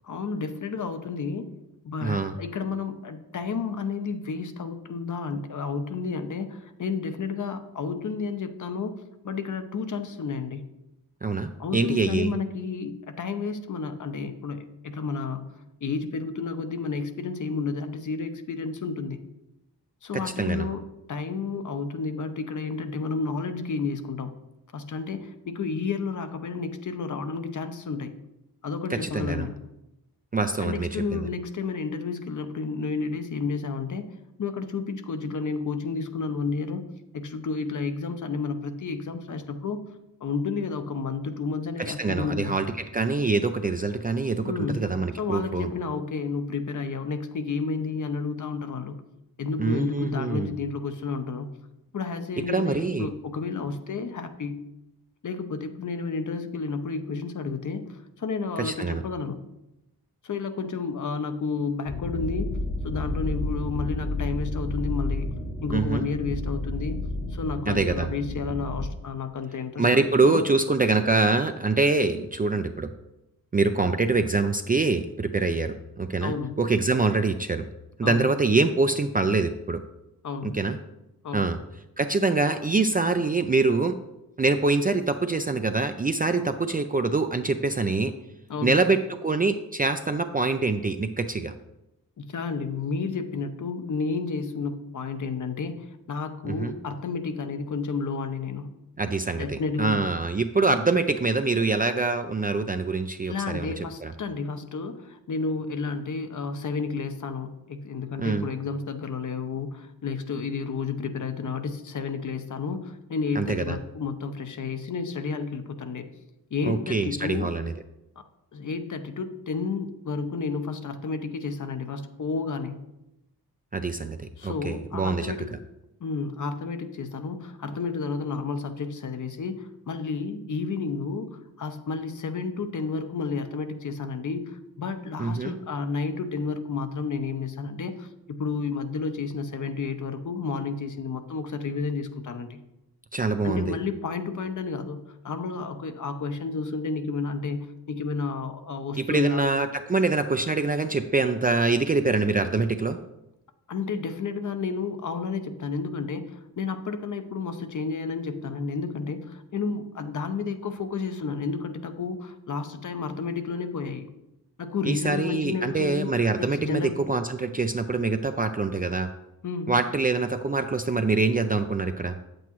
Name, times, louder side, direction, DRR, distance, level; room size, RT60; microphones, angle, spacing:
voice 1, 0.0-1.5 1.8-10.7 11.6-15.5 15.8-19.2 20.0-24.3 24.7-28.1 28.6-29.5 30.6-34.1 34.4-36.9 37.1-39.8 40.2-42.5 44.4-49.0 49.4-51.5 51.9-54.6 55.2-59.4 60.2-62.5 62.8-65.3 65.6-67.0 67.3-70.4 76.2-76.6 78.0-78.3 80.2-80.6 81.2-81.5 86.4-86.5 88.5-88.8 92.2-98.7 99.4-100.1 103.2-116.1 116.5-117.5 118.5-122.8 124.4-125.5 126.0-142.6 143.4-149.5 153.7-164.1 164.6-167.0 169.4-169.7, left 4 dB, 55° left, 8 dB, 0.8 m, -31 dB
voice 2, 2.0-2.4 11.2-12.3 20.1-20.7 28.9-29.5 30.3-31.2 41.8-45.7 49.6-50.5 52.5-53.1 58.6-59.0 65.7-66.1 67.7-68.1 69.8-72.9 73.5-77.7 78.0-79.8 80.4-80.8 81.3-81.6 82.0-83.9 84.4-88.1 88.6-91.5 96.4-96.7 99.0-104.1 108.2-108.4 113.4-113.8 116.6-117.7 123.7-125.3 135.2-135.6 143.1-143.8 149.0-153.0 164.8-166.8 167.1-169.1 169.7-172.2, right 3 dB, 25° right, 7 dB, 0.4 m, -25 dB
sound 1, 61.9-68.9, left 2 dB, 15° left, 0.8 m, -31 dB
8.2 x 7.8 x 3.0 m, 0.91 s
cardioid pair, 75°, 37 cm